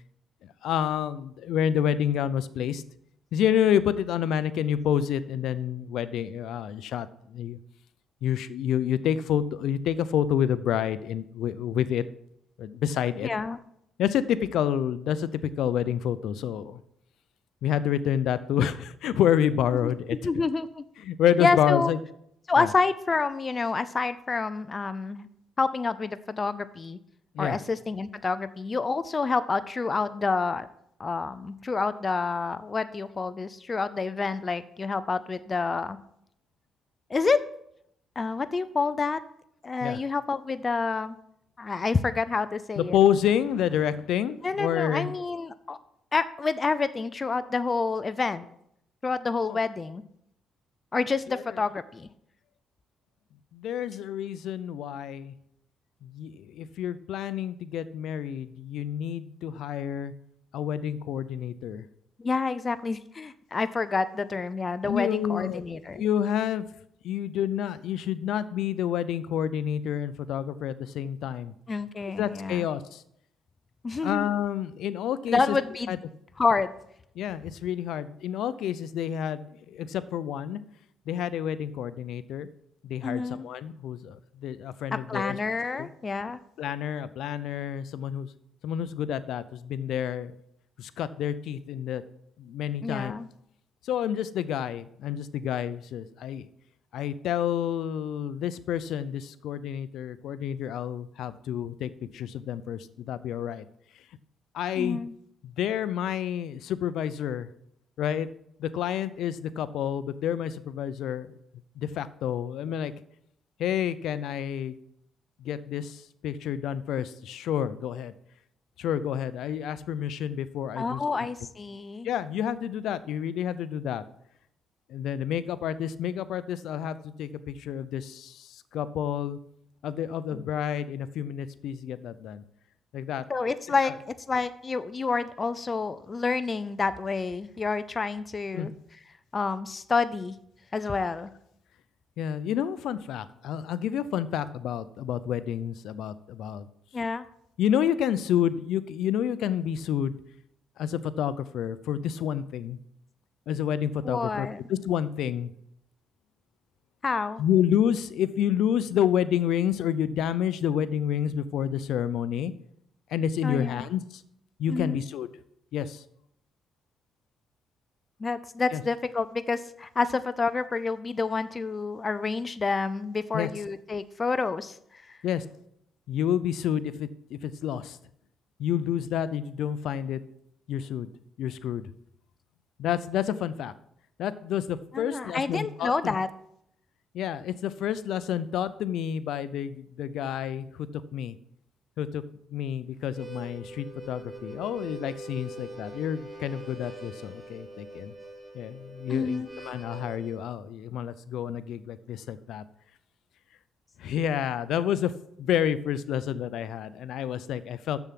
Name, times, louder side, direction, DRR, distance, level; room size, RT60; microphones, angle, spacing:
voice 1, 0.6-2.8 3.3-7.6 8.2-12.0 12.6-13.3 14.0-16.8 17.6-20.2 21.0-22.0 22.6-22.7 27.3-27.6 39.8-40.0 42.8-45.1 49.5-49.6 53.5-55.3 56.0-60.1 60.5-61.8 64.9-65.6 66.0-66.7 67.0-71.5 72.2-73.0 74.0-75.6 75.9-76.0 77.2-80.6 81.1-82.5 82.8-85.4 85.8-85.9 86.6-88.3 88.6-90.3 90.8-92.0 92.4-93.1 93.8-96.5 96.9-103.6 104.5-105.0 105.4-107.5 108.0-108.3 108.6-111.3 111.8-112.9 113.6-114.8 115.4-118.1 118.8-121.3 122.0-124.0 124.9-129.4 129.8-132.4 132.9-133.2 133.8-133.9 138.5-138.7 142.2-146.7 147.6-150.2 150.8-152.8 153.5-155.5 157.4-162.5 163.1-164.2 164.6-165.3 165.7-166.0 168.7-168.8 173.3-173.5 175.2-175.4 176.1-178.0 178.6-180.2 180.7-181.1 181.4-181.8 182.8-183.7 184.2-186.2 187.1-190.9 191.1-191.4 192.0-192.2 192.5-198.1 198.5-202.6 204.0-205.1 205.4-208.0, left 9 dB, 80° left, 15 dB, 0.5 m, -29 dB
voice 2, 13.2-13.6 19.8-20.8 21.4-21.9 22.5-25.3 25.6-27.0 27.4-30.7 31.0-36.0 37.1-37.4 38.2-39.2 39.6-41.2 41.6-43.0 44.4-45.8 46.1-48.5 49.0-50.0 50.9-52.1 62.2-66.0 71.7-72.7 73.8-74.3 75.3-76.0 76.4-76.7 83.0-83.5 84.9-86.4 92.8-93.3 104.8-105.1 120.8-122.1 130.3-130.4 133.3-138.7 139.3-140.4 140.7-141.3 146.9-147.3 154.0-154.7 157.0-157.4 163.4-163.8 164.7-165.0 168.2-174.8 175.1-175.2 184.9-186.3 199.1-199.5, left 4 dB, 35° left, 13 dB, 0.5 m, -28 dB
Harmonica, 193.0-200.4, right 1 dB, 15° right, 3.5 m, -43 dB
7.0 x 7.0 x 7.6 m, 0.75 s
cardioid pair, 90°, 0 cm